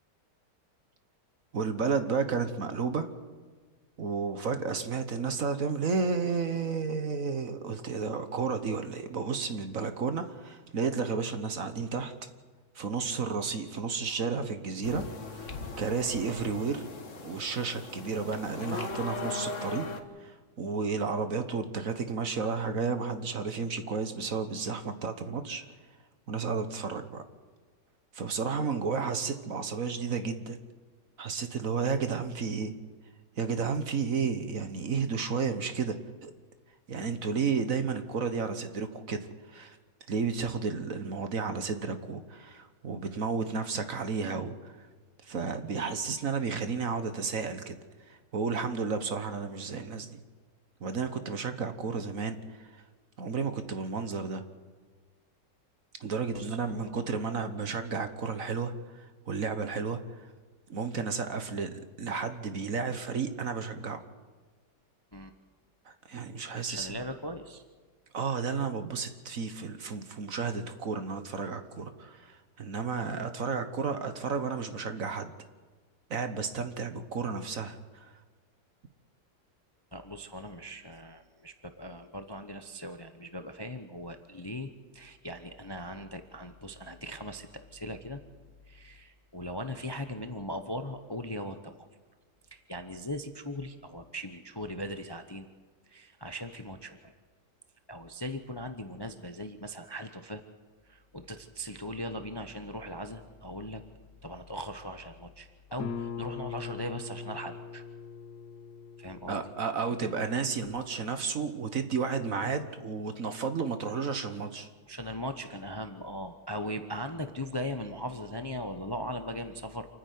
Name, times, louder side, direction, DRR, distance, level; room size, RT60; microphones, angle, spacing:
voice 1, 1.5-3.1 4.0-12.1 12.7-15.0 15.3-16.9 17.2-19.9 20.2-25.6 26.3-27.2 28.1-30.6 31.2-32.7 33.4-36.3 36.9-39.8 40.1-44.9 45.2-47.8 48.1-50.2 50.8-52.8 53.2-54.4 56.0-60.3 60.7-64.0 65.8-67.0 68.1-75.3 76.1-78.1 109.3-114.7, right 5 dB, 55° right, 9 dB, 1.6 m, -32 dB
sound 1, 14.8-20.0, left 3 dB, 45° left, 1.8 m, -39 dB
voice 2, 56.3-57.0 65.1-65.3 66.7-67.6 79.9-88.2 88.7-91.9 92.5-95.5 95.9-97.1 97.9-100.4 100.9-103.8 104.2-107.8 109.0-109.4 110.6-110.8 114.9-119.9, equal, 20° left, 8 dB, 0.8 m, -39 dB
Guitar, 105.8-111.2, left 5 dB, 65° left, 2.1 m, -42 dB
28.0 x 10.0 x 9.4 m, 1.4 s
omnidirectional pair, 1.9 m